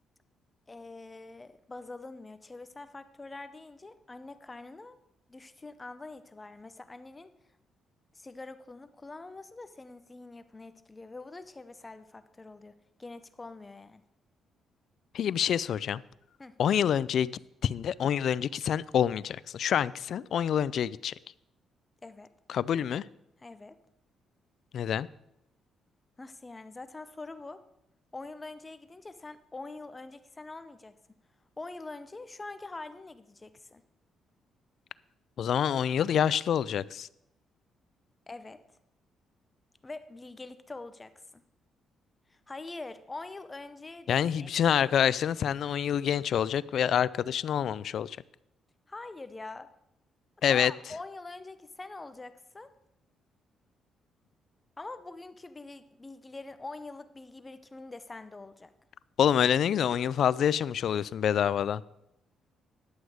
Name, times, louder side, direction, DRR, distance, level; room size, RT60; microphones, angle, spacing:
voice 1, 0.7-5.0 5.3-7.3 8.1-12.7 13.0-14.0 16.4-16.6 22.0-22.3 23.4-23.8 26.2-27.6 28.1-30.9 31.6-33.8 38.3-38.6 39.8-41.4 42.3-44.5 44.8-44.9 48.9-49.7 50.5-52.7 54.8-58.7, left 3 dB, 20° left, 12 dB, 0.7 m, -44 dB
voice 2, 15.1-16.0 16.6-17.3 17.6-21.1 22.5-23.0 24.7-25.1 35.4-37.1 44.1-48.2 50.4-50.7 59.2-61.8, left 9 dB, 65° left, 20 dB, 0.3 m, -27 dB
11.5 x 7.9 x 4.9 m, 0.83 s
cardioid pair, 90°, 0 cm